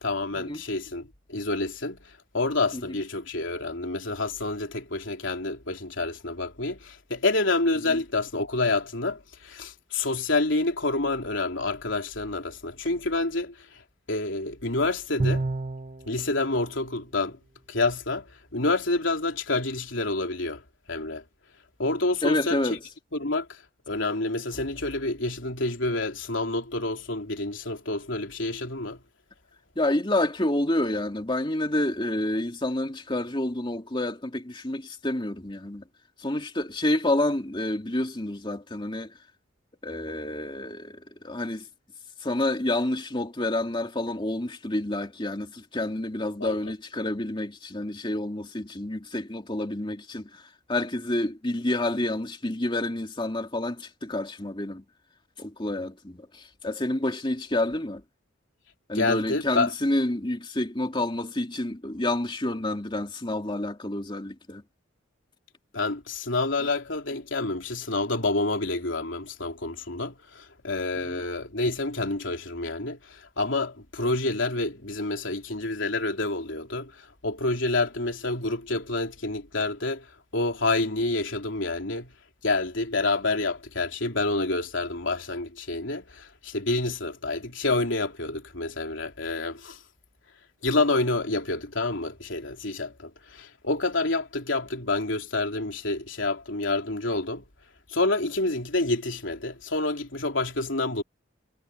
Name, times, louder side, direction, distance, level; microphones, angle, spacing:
voice 1, 0.0-13.8 14.1-15.5 16.1-17.4 17.7-20.6 20.9-21.2 21.8-22.6 23.1-29.0 46.4-46.6 58.9-59.7 65.7-80.1 80.3-82.1 82.4-89.8 90.6-97.4 97.9-101.0, left 2 dB, 70° left, 3.3 m, -28 dB
Bowed string instrument, 15.2-16.1, right 2 dB, 35° right, 0.8 m, -27 dB
voice 2, 22.2-22.8 29.8-35.8 36.2-39.1 39.8-41.7 42.2-54.8 55.4-58.0 58.9-64.6 71.0-71.2, left 1 dB, 25° left, 2.6 m, -29 dB
head